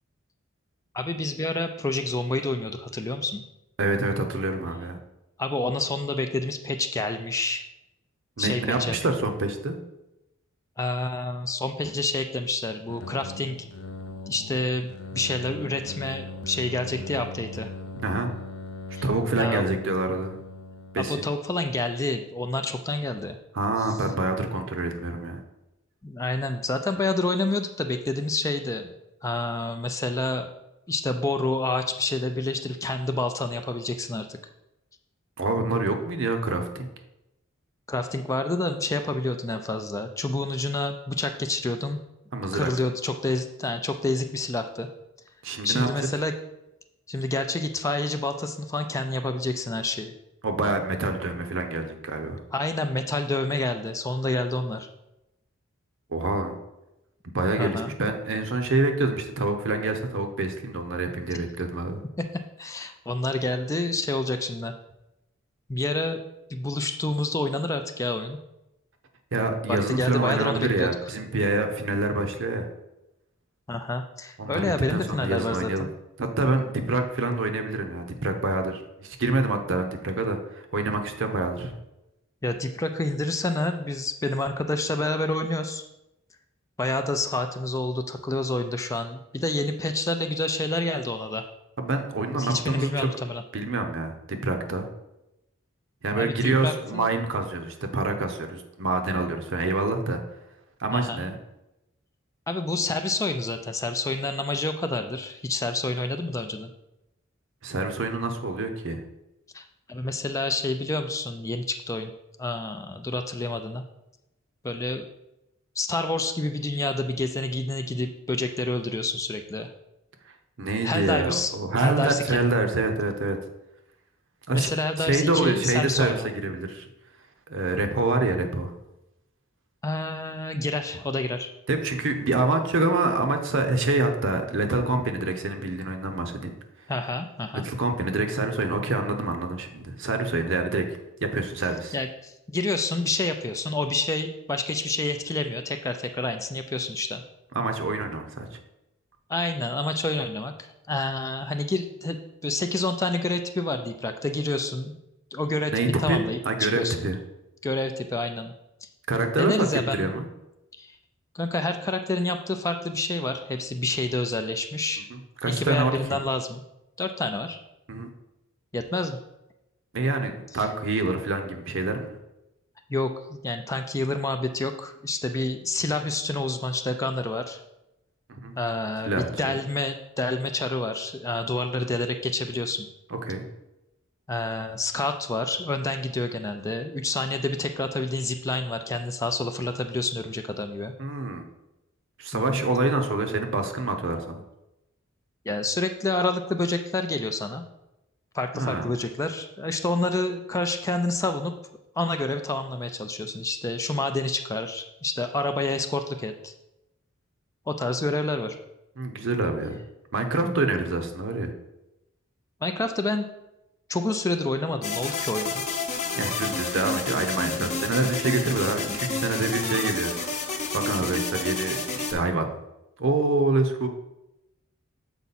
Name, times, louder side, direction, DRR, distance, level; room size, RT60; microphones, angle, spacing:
voice 1, 0.9-3.4 5.4-7.6 8.4-9.0 10.8-13.7 14.3-17.7 18.9-19.1 19.4-19.7 21.0-23.4 23.8-23.9 26.0-28.9 29.2-30.5 30.9-34.4 37.9-42.0 42.5-44.9 45.6-46.3 47.1-50.1 52.5-54.9 57.6-57.9 62.2-62.3 62.6-64.7 65.7-66.2 66.5-68.4 69.7-70.9 73.7-75.9 82.4-85.8 86.8-91.4 92.3-93.4 96.2-97.1 100.9-101.3 102.5-106.7 109.5-112.1 112.4-113.8 114.6-115.1 115.8-119.7 120.8-121.5 121.8-122.4 124.5-126.3 129.8-131.5 136.9-137.7 141.9-147.2 149.3-155.0 155.3-157.0 157.6-158.5 159.4-160.1 160.8-161.0 161.3-165.1 165.4-166.6 167.0-167.6 168.7-169.2 170.5-170.7 172.9-177.6 178.6-182.9 184.3-190.9 192.3-192.6 195.5-197.6 198.3-201.5 202.0-206.5 207.7-208.5 210.3-210.6 212.6-213.2 213.9-215.6, left 2 dB, 15° left, 7 dB, 0.4 m, -28 dB
voice 2, 3.8-5.0 8.4-9.8 18.0-18.3 19.0-20.4 20.9-21.2 23.5-25.4 35.4-36.9 42.3-42.7 45.4-45.9 50.4-52.4 56.1-56.5 57.3-62.0 69.3-72.7 74.4-75.9 76.2-80.4 80.7-81.7 91.8-93.1 93.5-94.9 96.0-100.2 100.8-101.4 107.6-109.0 120.6-123.4 124.5-124.7 125.0-126.2 126.4-126.9 127.5-128.7 131.7-136.5 137.6-140.8 141.2-142.0 147.5-148.5 155.7-157.2 159.1-160.2 165.4-166.2 167.9-168.1 169.9-172.2 178.3-178.5 179.0-179.6 183.1-183.4 191.0-191.4 192.2-194.4 198.5-198.9 209.0-209.8 210.1-211.5 216.1-220.1 220.7-222.5 223.0-223.9, right 2 dB, 65° right, 6 dB, 0.8 m, -26 dB
sound 1, 12.9-21.5, left 3 dB, 90° left, 0.5 m, -39 dB
sound 2, 214.8-222.1, left 4 dB, 35° left, 0.8 m, -30 dB
6.9 x 4.6 x 4.1 m, 0.92 s
head